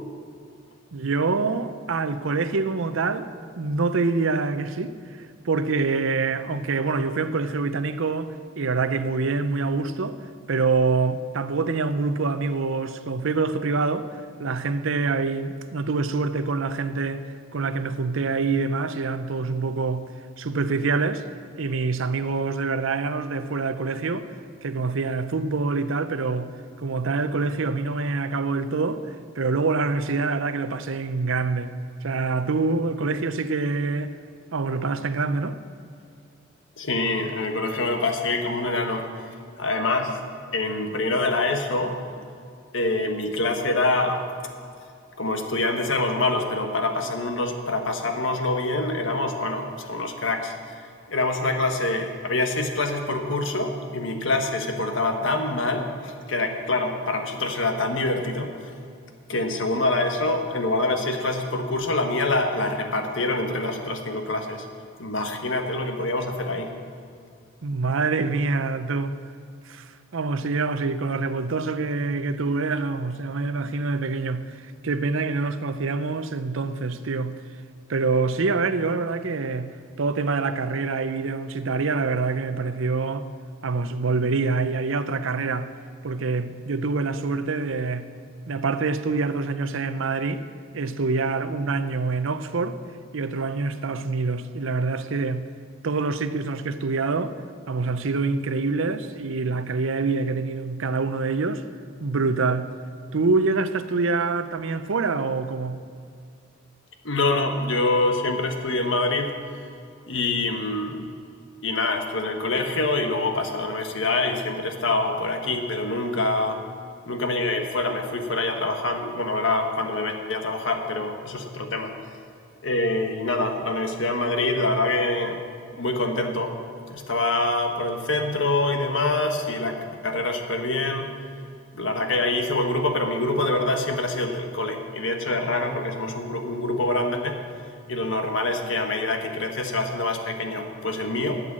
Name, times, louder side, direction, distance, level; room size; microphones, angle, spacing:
voice 1, 0.9-3.3 3.6-10.2 10.5-14.1 14.4-20.1 20.4-21.2 21.6-24.3 24.6-26.5 26.8-31.7 32.0-34.1 34.5-35.6 67.6-69.2 69.7-77.4 77.9-83.3 83.6-85.7 86.0-88.1 88.5-90.4 90.7-92.8 93.1-95.5 95.8-97.3 97.7-101.6 102.0-102.7 103.1-105.8, right 4 dB, 75° right, 0.6 m, -26 dB
voice 2, 36.8-39.1 39.6-40.2 40.5-42.2 42.7-44.2 45.2-50.8 51.1-58.5 59.3-64.7 65.0-66.7 107.0-109.3 110.1-111.1 111.6-116.6 117.1-121.9 122.6-125.4 125.7-126.5 126.9-129.7 130.0-131.1 131.7-137.4 137.9-141.4, left 2 dB, 70° left, 1.3 m, -25 dB
12.0 x 8.1 x 7.5 m
head